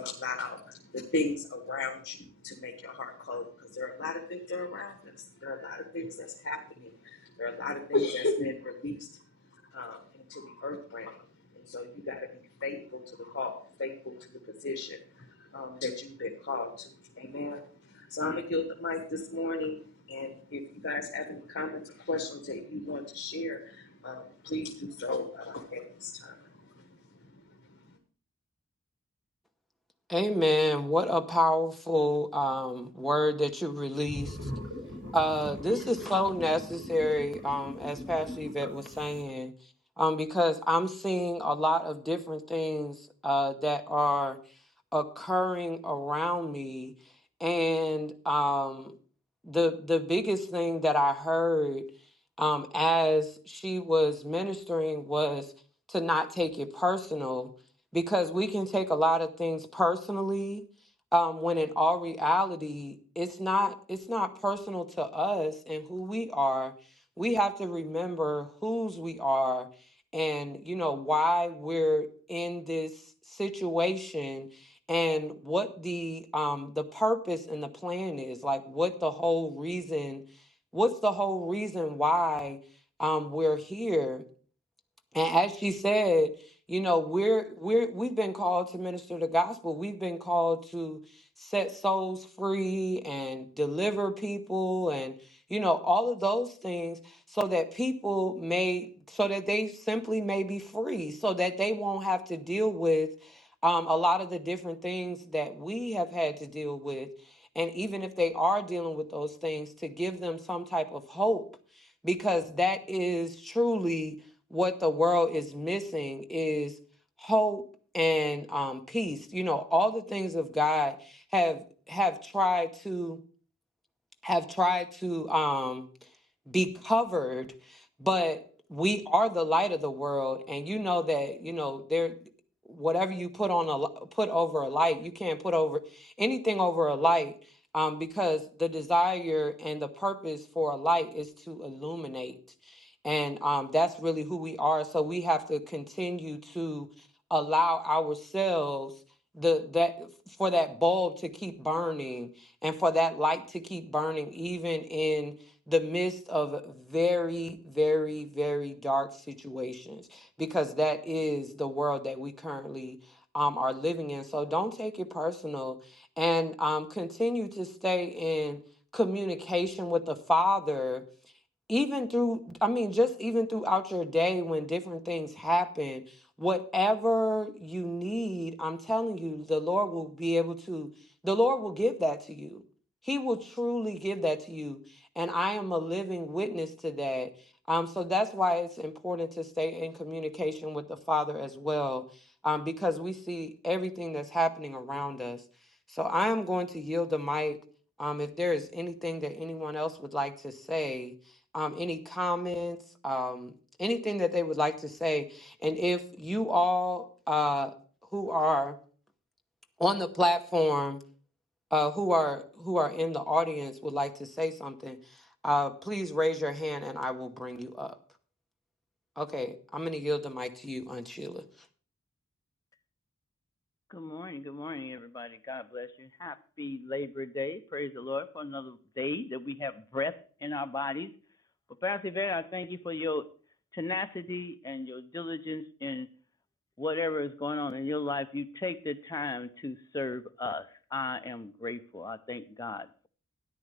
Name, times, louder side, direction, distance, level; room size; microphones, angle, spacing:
voice 1, 0.0-9.1 9.7-11.2 11.5-19.8 20.1-28.0, left 3 dB, 60° left, 1.4 m, -36 dB
voice 2, 30.1-34.4 35.1-39.5 40.0-44.4 44.9-46.9 47.4-48.9 49.4-51.8 52.4-55.5 55.9-57.5 57.9-60.6 61.1-66.7 67.2-69.7 70.1-72.9 73.3-74.5 74.9-80.2 80.7-82.6 83.0-84.2 85.1-86.3 86.7-91.0 91.4-95.1 95.5-97.0 97.3-103.1 103.6-107.1 107.5-111.5 112.0-114.2 114.5-116.7 117.2-117.6 117.9-123.2 124.2-125.9 126.5-127.5 128.0-128.4 128.7-132.1 132.7-137.3 137.7-142.4 143.0-146.9 147.3-148.9 149.3-150.1 150.4-152.3 152.6-155.4 155.7-163.0 163.3-165.8 166.2-168.6 168.9-171.0 171.7-176.0 176.4-180.9 181.2-182.6 183.1-184.8 185.2-187.3 187.7-192.0 192.4-195.4 195.9-197.6 198.0-201.1 201.5-203.5 203.8-207.7 208.1-208.8 209.8-211.0 211.7-215.0 215.4-218.0 219.2-221.4, left 1 dB, ahead, 0.9 m, -29 dB
Underwater scuba diver, 34.1-39.2, left 1 dB, 80° right, 7.4 m, -40 dB
voice 3, 223.9-231.1 231.8-233.3 233.7-236.1 236.8-243.1, left 3 dB, 20° left, 0.5 m, -35 dB
13.5 x 10.0 x 3.3 m
head